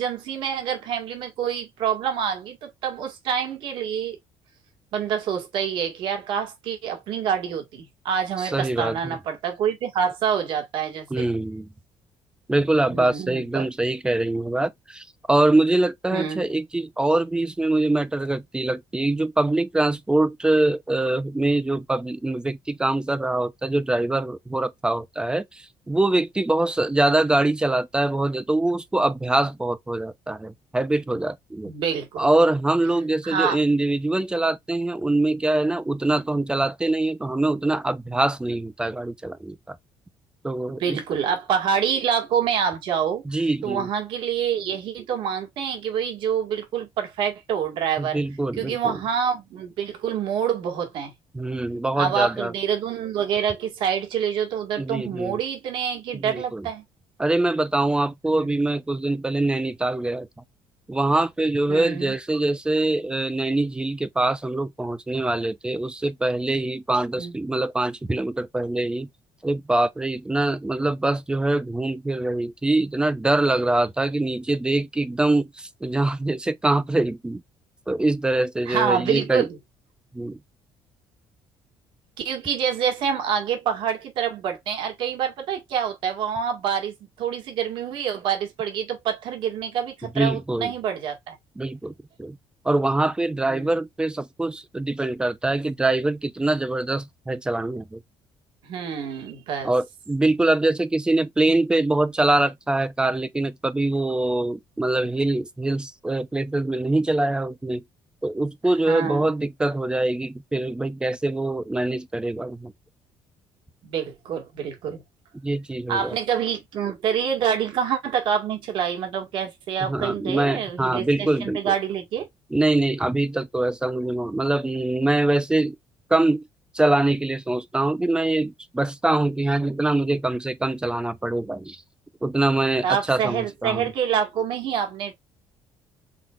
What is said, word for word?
Emergency में अगर family में कोई प्रॉब्लम आ गई तो तब उस टाइम के लिए बंदा सोचता ही है कि यार काश की अपनी गाड़ी होती, आज हमें सही बात पछताना है। ना पड़ता, कोई भी हादसा हो जाता है जैसे। हम्म। बिल्कुल, आप बात सही, हम्म एकदम तो सही कह रही हैं बात। और मुझे लगता है, अच्छा, हम्म एक चीज और भी इसमें मुझे मैटर करती लगती है, जो पब्लिक ट्रांसपोर्ट में जो पब्लिक व्यक्ति काम कर रहा होता है, जो ड्राइवर हो रखा होता है, वो व्यक्ति बहुत स- ज्यादा गाड़ी चलाता है, बहुत, तो वो उसको अभ्यास बहुत हो जाता है, हैबिट हो जाती है। बिल्कुल। और हम लोग जैसे जो हाँ इंडिविजुअल चलाते हैं, उनमें क्या है ना, उतना तो हम चलाते नहीं है, तो हमें उतना अभ्यास नहीं होता है गाड़ी चलाने का। तो इस, बिल्कुल, आप पहाड़ी इलाकों में आप जाओ जी तो जी, वहां के लिए यही तो मांगते हैं कि भाई जो बिल्कुल परफेक्ट हो ड्राइवर, बिल्कुल क्योंकि बिल्कुल। वहां बिल्कुल मोड़ बहुत हैं। हम्म, बहुत अब आप ज्यादा। देहरादून वगैरह की साइड चले जाओ तो उधर तो जी जी, मोड़ ही इतने हैं कि डर बिल्कुल। लगता है। अरे मैं बताऊं आपको, अभी मैं कुछ दिन पहले नैनीताल गया था। वहां पे जो है, हम्म जैसे जैसे अ, नैनी झील के पास हम लोग पहुंचने वाले थे, उससे पहले ही पाँच दस हम्म किलो मतलब पाँच छह किलोमीटर पहले ही, अरे बाप रे, इतना मतलब बस जो है घूम फिर रही थी, इतना डर लग रहा था कि नीचे देख के एकदम जान जैसे कांप रही थी। तो इस तरह से जो है हाँ ये कर, बिल्कुल, क्योंकि जैसे जैसे हम आगे पहाड़ की तरफ बढ़ते हैं और कई बार पता है क्या होता है, वहां बारिश, थोड़ी सी गर्मी हुई और बारिश पड़ गई तो पत्थर गिरने का भी खतरा उतना बिल्कुल ही बढ़ जाता है। बिल्कुल बिल्कुल। और वहां पे ड्राइवर पे सब कुछ डिपेंड करता है कि ड्राइवर कितना जबरदस्त है चलाने में। हम्म बस। और बिल्कुल, अब जैसे किसी ने प्लेन पे बहुत चला रखा है कार, लेकिन कभी वो मतलब हिल हिल्स प्लेसेस में नहीं चलाया उसने, तो उसको जो है हाँ बहुत दिक्कत हो जाएगी कि फिर भाई कैसे वो मैनेज करेगा वहाँ। बिल्कुल बिल्कुल। ये चीज हो आपने जाती कभी करी है गाड़ी, कहाँ तक आपने चलाई, मतलब कैसे है। आप हाँ कहीं मैं, गए हाँ हिल बिल्कुल स्टेशन पे बिल्कुल। गाड़ी लेके? नहीं नहीं, अभी तक तो ऐसा मुझे मौ- मतलब मैं वैसे कम चलाने के लिए सोचता हूँ, कि मैं ये बचता हूँ कि हाँ, जितना मुझे कम से कम चलाना पड़े भाई, उतना मैं आप अच्छा शहर समझता शहर हूँ। के इलाकों में ही आपने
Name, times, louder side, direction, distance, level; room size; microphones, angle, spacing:
voice 1, 0.0-4.2 4.9-11.2 12.9-13.7 16.1-16.5 31.7-32.3 33.2-33.6 40.7-48.2 48.6-51.1 52.0-56.8 58.3-58.5 61.7-62.1 67.2-67.4 78.7-79.6 82.2-91.4 93.5-93.8 98.6-99.7 108.9-109.3 113.8-115.0 115.9-122.3 132.8-135.1, right 8 dB, 70° right, 2.0 m, -26 dB
voice 2, 8.4-9.2 11.1-11.7 12.5-31.7 32.2-39.8 40.4-41.0 43.3-43.9 48.0-49.0 51.3-52.5 54.8-55.4 56.1-56.7 57.2-60.3 60.9-69.1 69.4-77.4 77.9-79.5 80.1-80.4 90.2-90.7 91.6-91.9 92.2-92.4 92.6-98.0 99.6-107.8 108.2-112.7 115.4-116.2 119.9-121.7 122.5-125.8 126.1-126.4 126.7-131.8 132.2-133.9, right 2 dB, 10° right, 0.7 m, -24 dB
6.0 x 3.4 x 2.5 m
cardioid pair, 120°, 9 cm